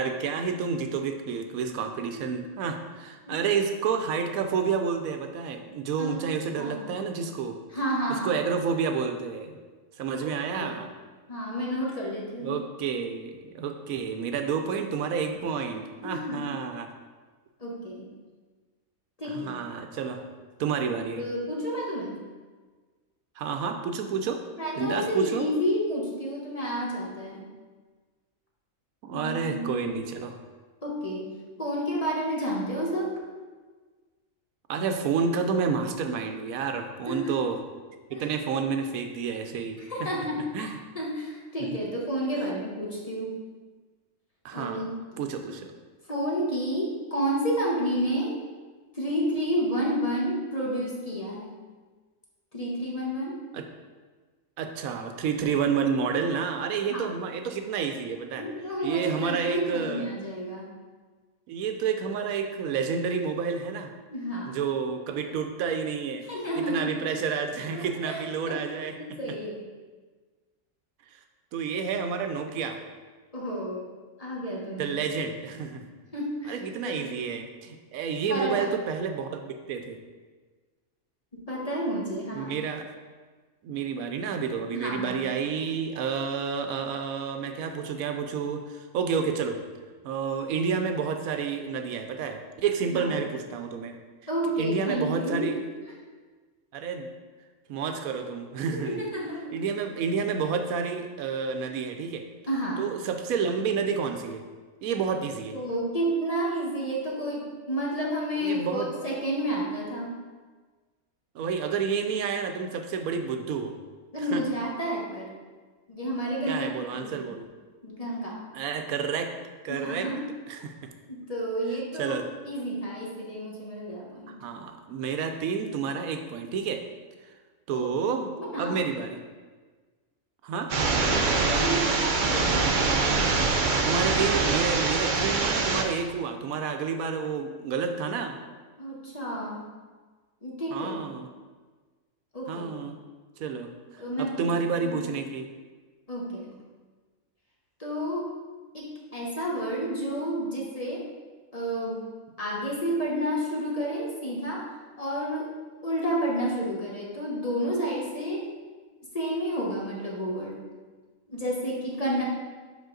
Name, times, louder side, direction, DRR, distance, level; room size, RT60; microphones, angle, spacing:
voice 1, 0.0-7.6 8.2-9.6 10.0-10.9 12.4-16.9 19.3-20.2 20.6-21.3 23.4-24.4 24.7-25.5 29.0-30.4 34.7-37.6 38.1-40.1 40.5-40.7 41.7-41.8 42.4-42.5 44.4-44.8 45.2-45.7 53.5-53.7 54.6-58.5 58.8-60.1 61.5-63.9 64.5-66.2 66.6-68.9 71.5-72.8 74.8-75.8 76.5-80.0 82.3-82.9 83.6-89.6 90.0-94.0 94.6-95.5 96.7-97.1 97.7-99.0 99.5-102.2 102.8-104.4 104.8-105.6 108.4-108.9 111.3-113.7 114.3-114.4 116.5-117.4 118.5-119.3 119.6-120.1 120.5-120.9 122.0-122.3 124.3-126.8 127.7-128.3 128.6-129.2 130.4-130.7 133.8-138.4 140.7-141.3 142.5-142.9 143.4-145.5, right 6 dB, 90° right, 6 dB, 1.1 m, -30 dB
voice 2, 6.6-6.9 7.7-8.3 10.1-10.7 11.3-12.6 16.0-16.5 17.6-18.1 19.2-19.6 21.1-22.2 24.6-27.5 29.1-29.8 30.8-31.3 31.6-33.2 37.1-37.4 38.1-38.2 39.8-43.4 44.5-44.9 46.1-48.4 48.9-51.5 52.5-53.4 56.9-57.0 58.3-60.7 64.1-64.5 66.2-67.1 67.7-68.6 69.0-69.6 73.3-73.9 74.2-74.9 76.1-76.9 78.2-78.7 81.3-82.5 84.7-85.2 92.9-93.1 94.3-95.5 98.7-99.6 102.5-102.8 105.5-110.2 114.1-115.3 115.9-117.3 117.8-118.4 119.7-120.3 120.5-120.6 121.1-124.3 127.7-128.8 131.4-132.7 138.8-139.6 140.4-141.0 142.3-142.7 144.0-145.1 146.1-146.5 147.8-148.3 148.7-151.0 151.5-152.0 152.4-154.7 155.0-155.5 155.8-158.5 159.1-160.6 161.3-162.2, equal, 30° left, -4 dB, 1.0 m, -30 dB
sound 1, 130.7-135.8, right 3 dB, 50° right, 0.6 m, -24 dB
5.5 x 5.1 x 3.8 m, 1.4 s
omnidirectional pair, 1.4 m